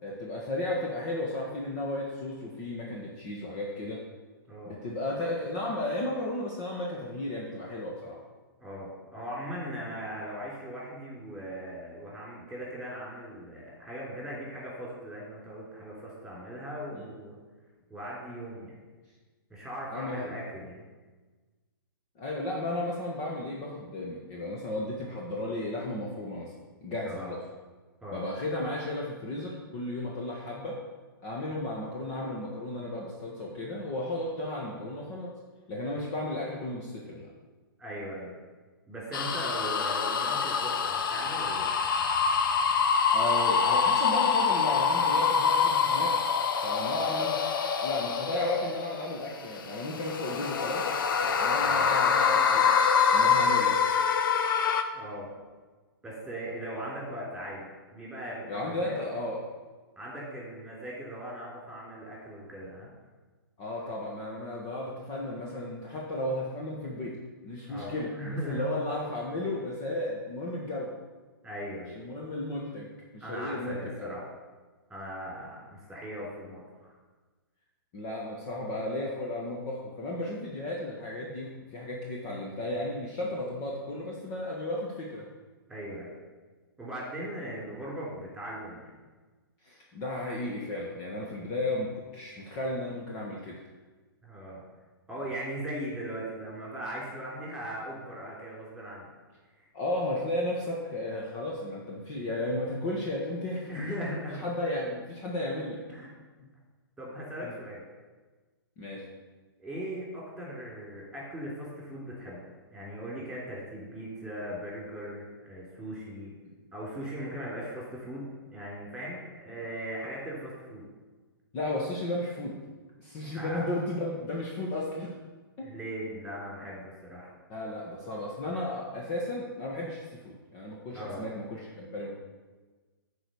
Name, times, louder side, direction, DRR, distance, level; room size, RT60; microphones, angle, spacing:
voice 1, 0.0-4.0 4.6-8.2 16.9-17.0 19.9-20.3 22.2-26.5 26.8-27.4 28.1-30.8 31.2-35.3 35.7-37.3 43.1-46.2 46.6-50.9 51.4-52.7 53.1-53.9 58.5-59.5 63.6-67.2 67.4-70.9 71.9-74.1 77.9-85.3 89.6-93.6 99.7-103.9 104.4-105.8 107.4-107.5 108.8-109.1 121.5-122.6 123.0-125.1 125.6-125.7 127.5-132.1, left 1 dB, 30° left, -3 dB, 1.5 m, -34 dB
voice 2, 4.5-4.8 8.6-17.4 17.9-18.8 19.5-20.9 27.0-27.3 28.0-28.2 37.8-38.4 38.9-41.7 51.6-51.9 54.9-55.3 56.0-59.0 60.0-62.9 67.7-68.7 71.4-72.0 73.2-74.2 74.9-76.9 85.7-86.2 86.8-88.9 94.2-94.6 95.1-99.1 99.5-99.7 103.7-104.4 105.9-106.1 107.0-107.8 109.6-116.3 116.7-120.8 123.3-123.7 125.6-127.3 130.9-131.3, equal, 5° right, -5 dB, 3.6 m, -39 dB
sound 1, 39.1-49.0 49.6-54.8, left 6 dB, 60° left, 0.9 m, -25 dB
9.7 x 4.8 x 7.0 m, 1.3 s
hypercardioid pair, 145°, 13 cm